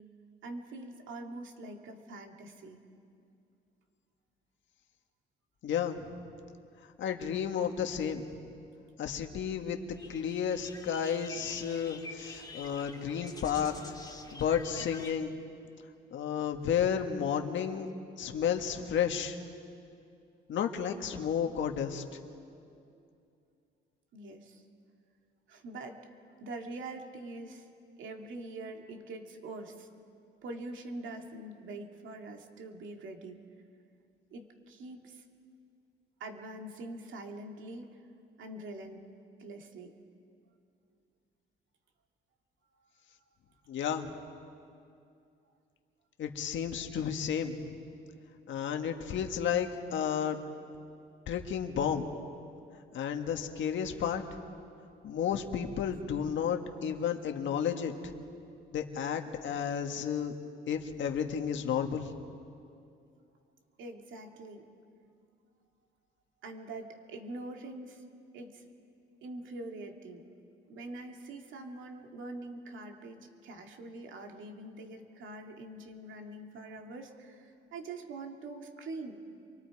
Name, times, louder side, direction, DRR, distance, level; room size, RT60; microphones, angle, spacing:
voice 1, 0.4-2.8 24.1-24.6 25.5-26.0 26.4-27.7 28.0-29.9 30.4-33.4 34.3-35.2 36.2-38.0 38.4-39.0 39.4-39.9 63.8-64.7 66.4-68.0 68.3-68.6 69.2-70.2 70.7-79.2, right 2 dB, 75° right, 3 dB, 2.3 m, -44 dB
voice 2, 5.6-6.0 7.0-8.3 9.0-9.8 10.1-13.7 14.3-15.3 16.1-17.9 18.2-19.4 20.5-22.0 43.7-44.1 46.2-47.6 48.5-50.4 51.3-52.1 52.9-54.2 55.0-57.9 58.7-60.4 60.7-62.1, left 8 dB, 70° left, 5 dB, 1.6 m, -32 dB
sound 1, 10.0-15.1, left 3 dB, 20° left, 2.0 m, -48 dB
30.0 x 24.0 x 4.8 m, 2.5 s
cardioid pair, 90°, 20 cm